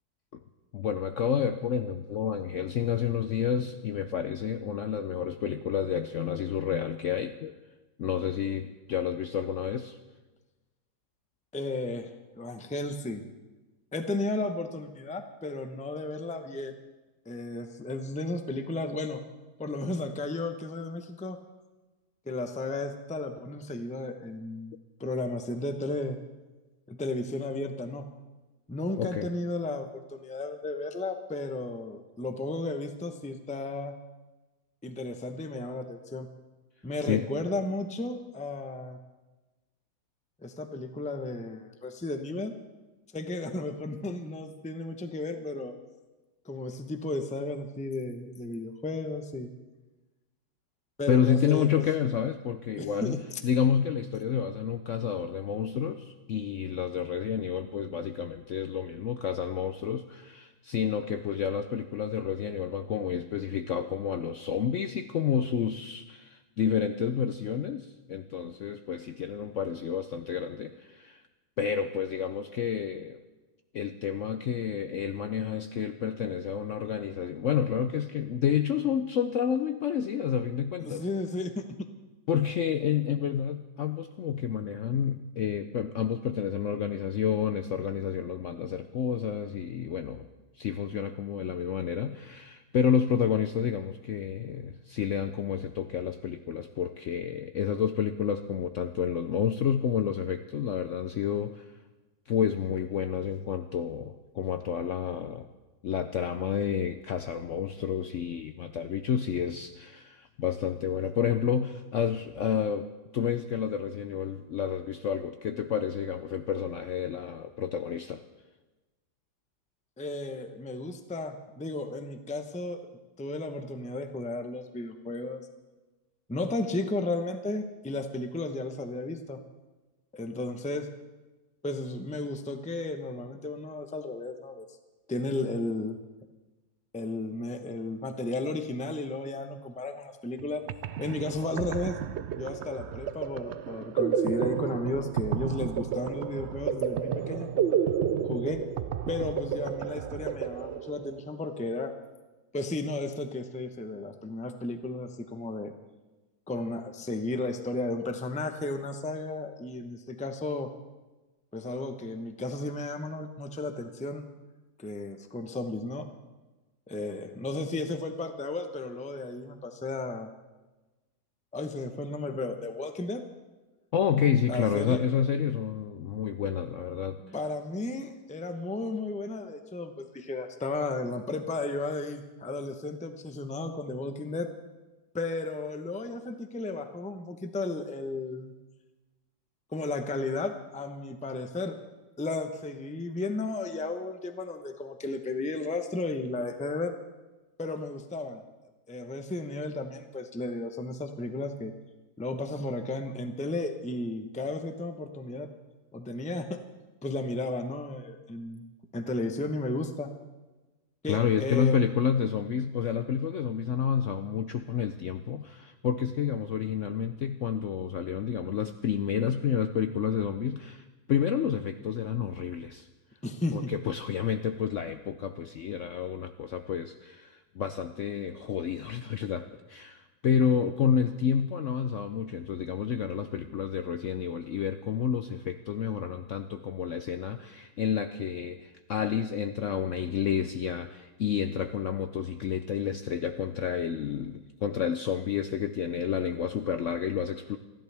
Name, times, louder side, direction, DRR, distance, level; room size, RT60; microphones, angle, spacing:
voice 1, 0.7-7.6 8.0-10.0 29.0-29.3 37.0-37.3 51.1-71.2 71.6-73.2 73.7-81.0 82.3-90.3 90.6-101.7 102.3-105.5 105.8-112.9 113.1-118.2 173.9-177.2 211.1-222.9 223.5-247.6, left 8 dB, 65° left, 8 dB, 0.8 m, -30 dB
voice 2, 11.5-13.2 13.9-16.7 17.3-19.2 19.6-21.4 22.3-24.7 25.0-26.2 26.9-28.0 28.7-33.9 34.8-36.3 36.8-39.0 40.4-42.6 43.1-45.7 46.4-49.5 51.0-51.8 52.8-53.4 80.8-81.6 120.0-122.8 123.2-125.4 126.3-129.4 130.1-130.9 131.6-134.7 135.1-136.0 136.9-140.6 141.0-142.0 142.4-147.5 148.2-148.6 149.1-151.9 152.5-155.7 156.5-160.7 161.5-164.3 164.8-166.1 166.9-170.3 171.5-173.2 174.5-175.0 177.2-184.5 185.1-188.5 189.7-191.8 192.2-196.9 197.6-198.4 198.9-201.7 202.2-205.5 205.9-206.6 207.0-208.7 208.9-210.1 211.0-211.8 223.2-223.7, left 2 dB, 5° left, 7 dB, 0.5 m, -34 dB
sound 1, 140.4-140.5 140.7-151.3, right 8 dB, 70° right, 0.6 m, -31 dB
28.5 x 11.0 x 3.4 m, 1.2 s
omnidirectional pair, 1.7 m